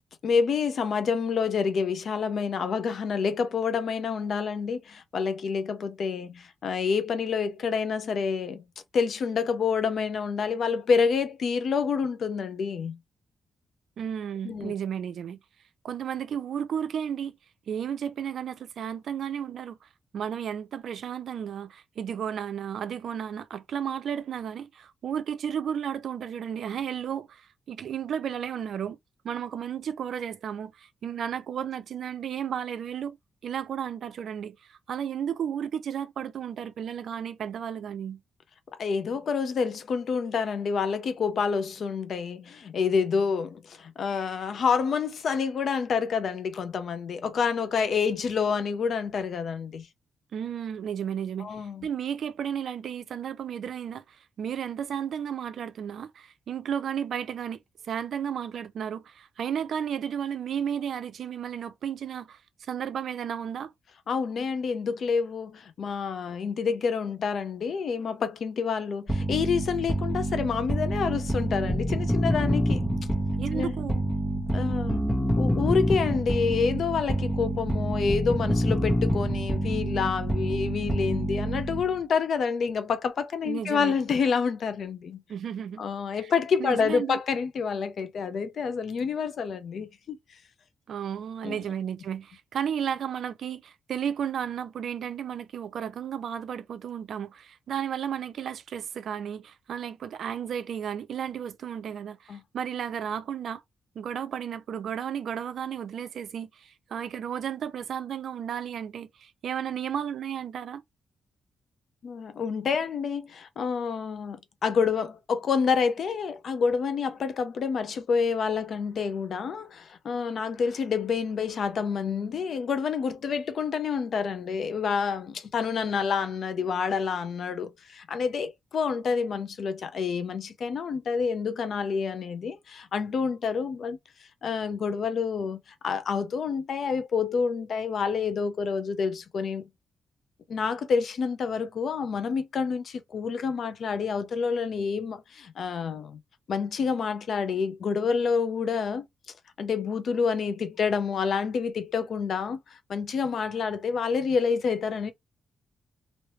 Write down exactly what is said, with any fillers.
Maybe సమాజంలో జరిగే విశాలమైన అవగాహన లేకపోవడమైనా ఉండాలండి. వాళ్ళకి లేకపోతే ఆహ్, ఏ పనిలో ఎక్కడైనా సరే తెలిసి ఉండకపోవడమైనా ఉండాలి. వాళ్ళు పెరిగే తీరులో గూడా ఉంటుందండి. హ్మ్. హ్మ్. నిజమే. నిజమే. కొంతమందికి ఊరుకూరికే అండి. ఏమి చెప్పినా గాని అసలు శాంతంగానే ఉండరు. మనం ఎంత ప్రశాంతంగా ఇదిగో నాన్న, అదిగో నాన్న అట్లా మాట్లాడుతున్నా గాని ఊరికే చిర్రుబుర్రులాడుతూ ఉంటారు చూడండి. అహా! ఎళ్ళు ఇట్లా ఇంట్లో పిల్లలే ఉన్నారు. మనం ఒక మంచి కూర చేస్తాము. నాన్న కూర నచ్చిందంటే ఏం బాలేదు ఎళ్ళు. ఇలా కూడా అంటారు చూడండి. అలా ఎందుకు ఊరికే చిరాకు పడుతూ ఉంటారు పిల్లలు గాని, పెద్దవాళ్ళు గాని? ఏదో ఒక రోజు తెలుసుకుంటూ ఉంటారండి. వాళ్ళకి కోపాలొస్తుంటాయి. ఏదేదో ఆహ్, హార్మోన్స్ అని గూడా అంటారు కదండీ కొంతమంది. ఒకానొక ఏజ్‌లో అని గూడా అంటారు గదండీ! హ్మ్. నిజమే. నిజమే. ఆ! అయితే మీకెప్పుడైనా ఇలాంటి సందర్భం ఎదురైందా? మీరు ఎంత శాంతంగా మాట్లాడుతున్నా, ఇంట్లో గాని, బయట గాని శాంతంగా మాట్లాడుతున్నారు. అయినా కానీ ఎదుటి వాళ్ళు మీ మీదే అరిచి మిమ్మల్ని నొప్పించిన సందర్భం ఏదైనా ఉందా? ఆ! ఉన్నాయండి. ఎందుకు లేవు. మా ఇంటి దగ్గర ఉంటారండి. మా పక్కింటి వాళ్ళు. ఏ రీజన్ లేకుండా సరే మా మీదనే అరుస్తుంటారండి. చిన్న చిన్న దానికి. చిన్న ఎందుకు? ఆ! ఊ ఊరికే అండి. ఏదో వాళ్ళకి కోపమో, ఏదో మనసులో పెట్టుకొని వీళ్ళా, వీ వీళ్ళేంది అన్నట్టు గూడా ఉంటారు గదండీ. ఇంగ పక్క పక్కన ఇంటి నిజమే. వాళ్ళంటే ఇలా ఉంటారండి. ఆ! ఎప్పటికి నిజమే పడదు అండి. పక్కనింటి వాళ్ళకైతే. అదైతే అసలు యూనివర్సల్ అండి. ఆ! నిజమే. నిజమే. కానీ ఇలాగ మనకి తెలియకుండా అన్నప్పుడేంటంటే, మనకి ఒక రకంగా బాధపడిపోతూ ఉంటాము. దానివల్ల మనకి ఇలా స్ట్రెస్ కానీ, ఆహ్, లేకపోతే యాంగ్జైటీ గానీ, ఇలాంటివి వస్తూ ఉంటాయి గదా! ఆ! మరి ఇలాగ రాకుండా గొడవ పడినప్పుడు గొడవని గొడవగానే వదిలేసేసి ఆహ్, ఇక రోజంతా ప్రశాంతంగా ఉండాలి అంటే ఏమైనా నియమాలున్నాయంటారా? ఆ! ఉంటాయండి. ఆహ్, ఆ గొడవ కొందరైతే ఆ గొడవని అప్పటికప్పుడే మర్చిపోయే వాళ్ళకంటే గూడా ఆహ్, నాకు తెలిసి డెబ్బై, ఎనభై శాతం మంది గొడవని గుర్తుపెట్టుకుంటూనే ఉంటారండి. వా తను నన్నలా అన్నది, వాడలా అన్నాడు అనేది ఎక్కువ ఉంటది మనసులో. చ ఏ మనిషికైనా ఉంటది. ఎందుకనాలి అనేది అంటూ ఉంటారు. బట్ ఆహ్, గొడవలు అ అవుతూ ఉంటాయి. అవి పోతూ ఉంటాయి. వాళ్ళే ఏదో ఒక రోజు తెలుసుకొని నాకు తెలిసినంత వరకు ఆహ్, మనం ఇక్కడి నుంచి కూల్‌గా మాట్లాడి అవతలోళ్ళని ఏం ఆహ్, మంచిగా మాట్లాడి గొడవల్లో గూడా అంటే బూతులు అని తిట్టడము అలాంటివి తిట్టకుండా మంచిగా మాట్లాడితే వాళ్ళే రియలైజ్ అయితారని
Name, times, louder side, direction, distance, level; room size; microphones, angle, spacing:
voice 1, 0.2-8.7 8.9-13.0 14.4-14.7 38.8-49.9 51.4-51.9 64.1-72.8 73.5-73.7 74.5-75.0 75.4-85.2 85.8-90.2 91.4-91.6 102.3-102.4 112.0-134.0 134.4-139.7 140.5-146.2 146.5-149.0 149.6-155.1, left 6 dB, 65° left, 0.7 m, -28 dB
voice 2, 14.0-15.4 15.8-17.4 17.7-19.9 20.1-29.0 29.2-33.2 33.4-38.2 50.3-57.6 57.9-63.7 73.4-74.0 83.4-84.0 85.3-85.8 86.2-86.3 86.6-87.2 90.9-103.6 104.0-110.8, right 8 dB, 70° right, 0.5 m, -33 dB
sound 1, 69.1-82.0, right 1 dB, 15° left, 1.3 m, -27 dB
3.1 x 2.8 x 3.1 m
cardioid pair, 85°, 0 cm